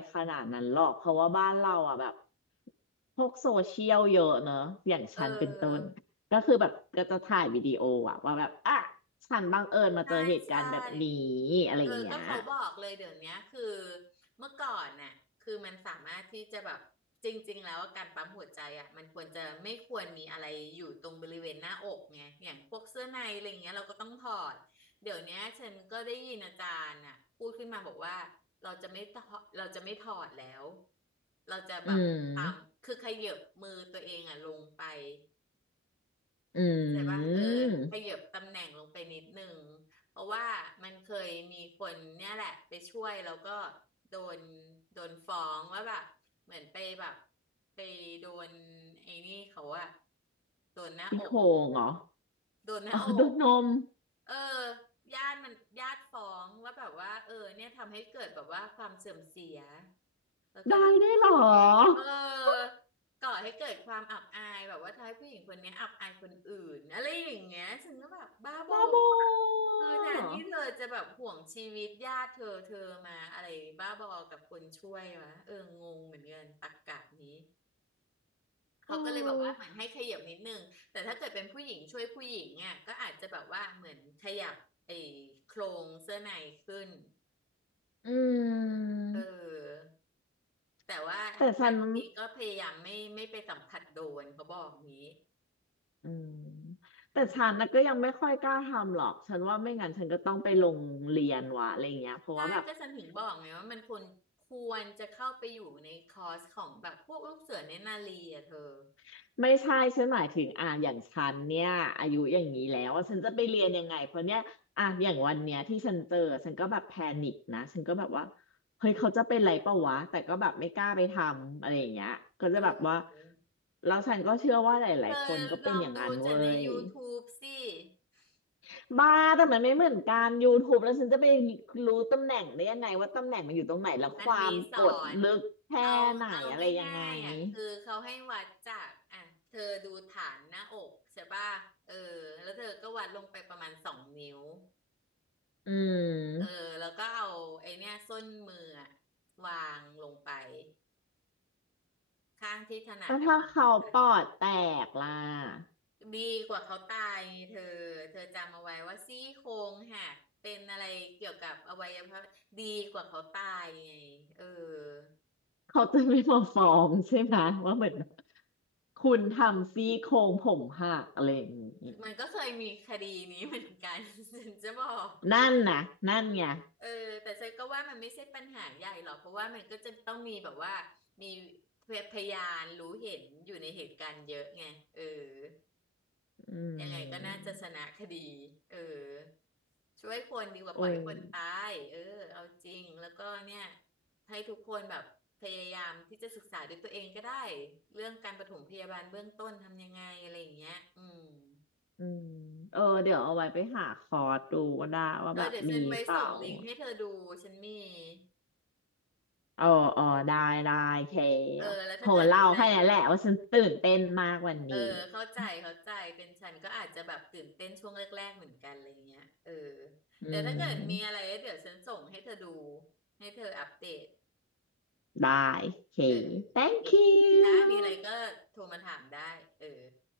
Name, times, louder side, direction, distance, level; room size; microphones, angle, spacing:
voice 1, 0.0-2.1 3.2-5.9 6.3-8.9 9.3-12.4 31.9-32.5 36.5-37.9 51.1-52.0 52.9-53.9 60.7-62.0 62.5-62.6 68.7-70.4 78.9-79.5 88.0-89.2 91.4-92.0 96.0-96.8 97.2-102.6 109.1-118.3 118.8-123.0 123.8-126.9 128.7-135.4 135.7-137.5 145.7-146.5 153.1-155.6 165.7-168.0 169.0-171.9 175.2-176.6 186.5-187.3 190.8-191.1 202.0-206.4 209.6-211.7 212.0-214.9 220.2-221.0 225.2-227.9, left 3 dB, 85° left, 0.8 m, -28 dB
voice 2, 5.2-6.0 10.0-11.2 11.8-14.0 14.4-15.1 15.4-16.8 17.2-28.3 28.6-30.8 31.5-32.0 32.4-35.2 36.9-43.7 44.1-46.1 46.5-47.2 47.8-49.9 50.8-51.3 52.6-53.3 54.3-54.8 55.0-59.9 60.5-60.9 61.9-62.7 63.2-69.0 69.8-77.4 78.9-84.6 84.9-87.1 89.1-89.9 90.9-95.2 97.1-97.4 102.3-104.1 104.5-108.9 122.6-123.4 125.1-128.3 134.2-135.4 135.8-144.6 146.4-148.9 149.4-150.7 152.4-153.5 156.0-160.2 160.4-165.1 171.9-175.2 176.8-180.9 181.2-181.5 181.9-185.5 186.8-189.3 190.0-193.7 194.3-195.1 195.4-201.6 205.3-208.2 211.6-212.9 214.7-219.9 220.3-222.8 223.2-224.1 226.1-226.5 226.8-227.0 227.4-229.9, left 1 dB, 15° left, 5.0 m, -43 dB
20.5 x 12.0 x 3.5 m
head